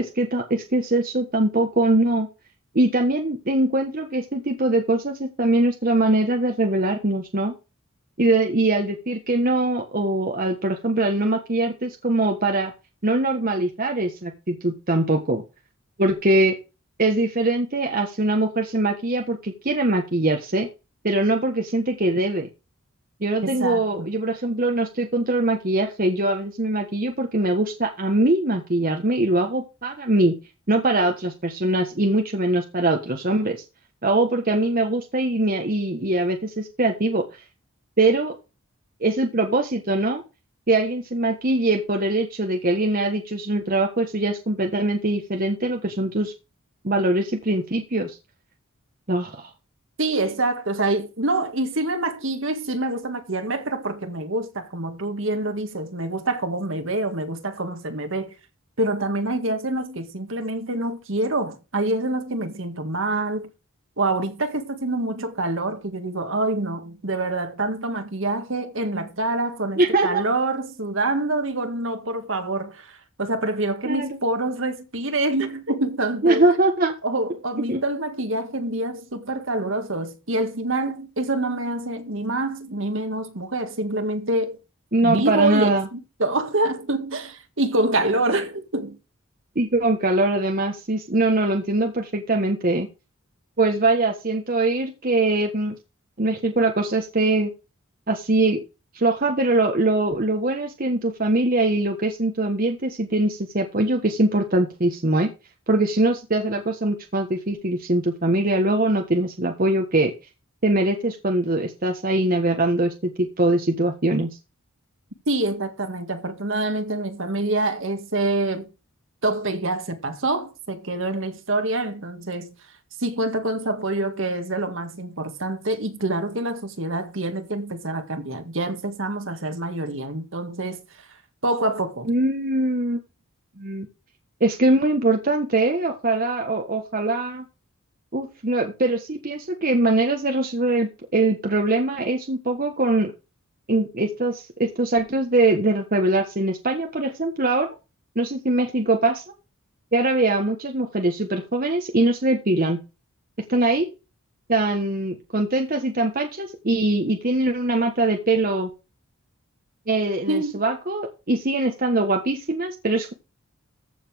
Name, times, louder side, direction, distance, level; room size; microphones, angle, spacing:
voice 1, 0.0-2.3 2.7-7.5 8.2-12.7 13.0-15.4 16.0-16.5 17.0-20.7 21.0-22.5 23.2-30.3 30.7-33.6 34.0-37.2 38.0-38.4 39.0-40.2 40.7-46.3 46.8-48.2 49.1-49.5 69.8-70.2 73.8-74.2 76.2-76.9 77.7-77.8 84.9-85.9 89.5-92.9 93.6-95.7 96.2-97.5 98.1-98.6 98.9-105.3 105.7-110.1 110.6-114.4 132.1-133.0 133.6-133.9 134.4-137.4 138.1-143.1 143.7-147.7 148.1-149.2 149.9-152.8 153.5-153.9 154.5-158.7 159.9-163.1, right 2 dB, 40° right, 1.4 m, -22 dB
voice 2, 23.4-24.1 50.0-58.3 58.8-63.5 64.0-76.5 77.0-84.6 85.0-89.0 115.3-118.7 119.2-122.5 123.0-130.8 131.4-132.1 160.3-160.6, right 2 dB, 60° right, 2.0 m, -26 dB
15.0 x 7.0 x 3.5 m
head